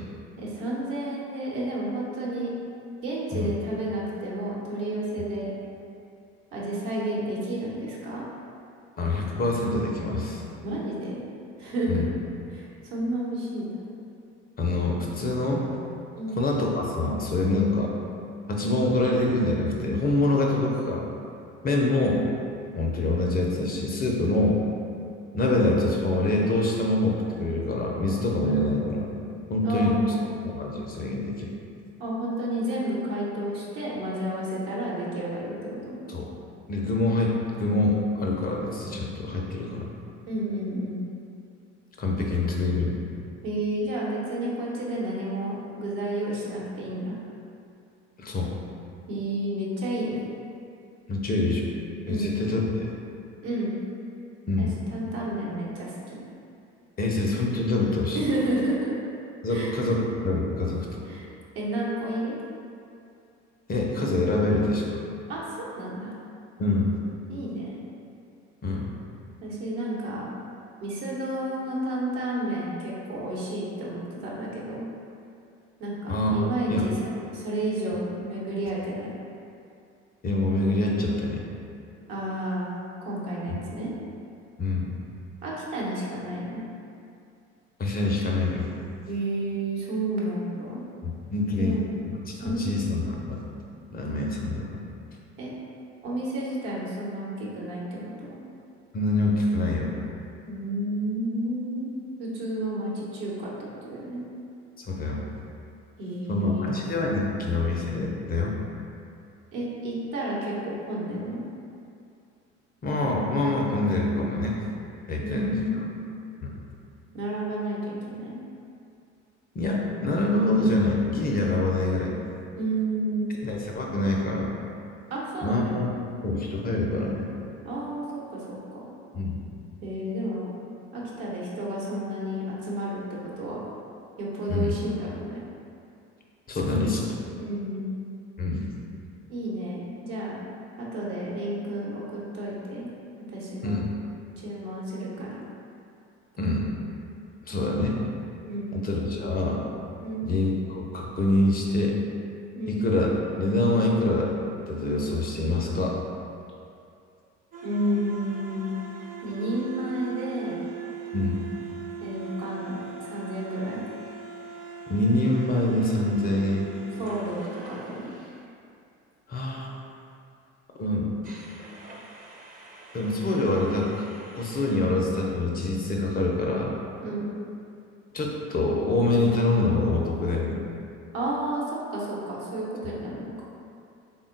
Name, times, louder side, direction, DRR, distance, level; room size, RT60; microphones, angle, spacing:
voice 1, 0.4-2.5 3.0-5.5 6.5-8.2 10.6-11.2 11.6-12.1 12.5-13.7 16.1-16.4 29.6-30.3 32.0-36.0 40.3-41.0 43.4-47.1 49.1-50.2 52.1-52.4 53.4-53.7 54.6-56.2 58.1-58.9 59.5-59.7 61.0-61.3 61.5-62.3 65.3-66.1 67.3-67.7 69.4-70.3 70.8-74.9 75.8-79.1 82.1-82.7 83.0-83.9 85.4-86.6 89.1-90.8 91.6-91.9 92.3-92.8 95.4-95.5 96.0-98.4 100.4-101.9 102.2-103.5 103.8-104.2 106.0-106.8 109.5-111.4 115.2-116.1 117.1-118.4 122.6-123.3 125.1-125.7 127.6-128.0 128.3-128.8 129.8-130.5 130.9-133.6 134.2-135.4 137.4-137.9 139.3-140.4 140.8-142.9 143.3-143.8 144.4-145.4 148.5-148.8 150.0-150.3 152.5-152.8 157.6-158.8 159.2-160.7 162.0-163.8 167.0-168.2 177.0-177.3 181.1-183.4, right 1 dB, 65° right, -5 dB, 1.0 m, -31 dB
voice 2, 9.0-10.4 11.9-12.1 14.6-15.7 16.4-17.9 18.5-21.1 21.6-22.2 22.7-24.6 25.3-29.2 29.5-29.9 30.5-31.5 36.1-36.3 36.7-39.9 42.0-43.0 48.2-48.5 51.1-51.7 52.1-52.9 54.5-54.7 57.0-58.3 59.4-61.0 63.7-65.0 66.6-67.0 68.6-68.9 76.1-76.4 76.7-76.9 80.2-81.5 83.5-83.6 84.6-85.0 87.8-88.7 91.0-91.8 92.3-93.4 93.9-94.8 98.9-99.9 104.8-105.2 106.3-108.6 112.8-114.6 115.1-115.6 116.4-116.5 119.6-122.1 123.4-124.5 125.4-125.9 126.2-127.3 129.1-129.4 134.5-134.7 136.5-137.1 138.4-138.7 143.6-143.9 146.4-146.7 147.5-148.0 148.7-149.6 150.2-152.0 152.7-153.1 153.4-154.3 154.7-156.0 161.1-161.4 164.9-166.7 169.3-169.7 170.8-171.1 172.9-176.8 178.1-180.6 182.8-182.9, left 2 dB, 25° left, -1 dB, 0.4 m, -25 dB
sound 1, 157.5-168.4 171.2-174.8, right 6 dB, 25° right, 0.6 m, -41 dB
3.5 x 2.1 x 3.7 m, 2.5 s
hypercardioid pair, 65°, 35 cm